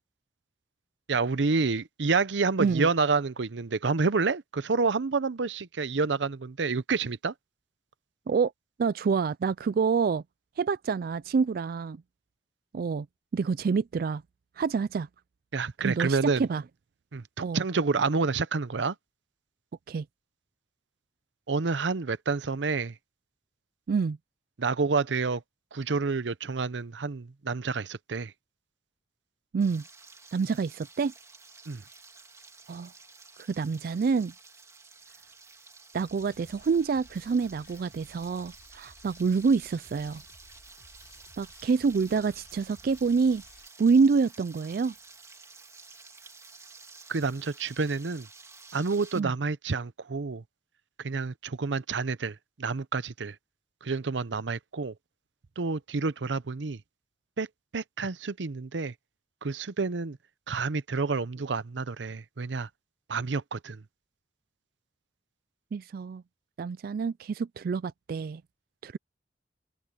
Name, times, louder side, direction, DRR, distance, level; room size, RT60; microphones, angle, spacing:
voice 1, 1.1-7.3 15.5-16.5 17.1-19.0 21.5-23.0 24.6-25.4 25.7-28.3 31.7-31.8 47.1-48.3 48.7-50.4 51.0-53.4 53.8-54.9 55.6-56.8 57.4-57.5 57.7-58.9 59.4-60.2 60.5-62.7 63.1-63.8, right 4 dB, 90° right, 0.7 m, -29 dB
voice 2, 8.8-10.2 10.6-12.0 12.7-13.1 13.3-14.2 14.6-15.1 15.8-16.6 17.4-17.6 19.9-20.0 23.9-24.2 29.5-29.8 30.3-31.1 32.7-32.9 33.4-34.3 35.9-40.2 41.4-43.4 43.8-44.9 49.2-49.3 65.7-66.2 66.6-68.4 68.8-69.0, right 5 dB, 55° right, 0.3 m, -27 dB
Frying (food), 29.6-49.2, right 4 dB, 15° right, 2.9 m, -52 dB
sound 1, 35.9-43.7, left 2 dB, 90° left, 6.2 m, -57 dB
open air
head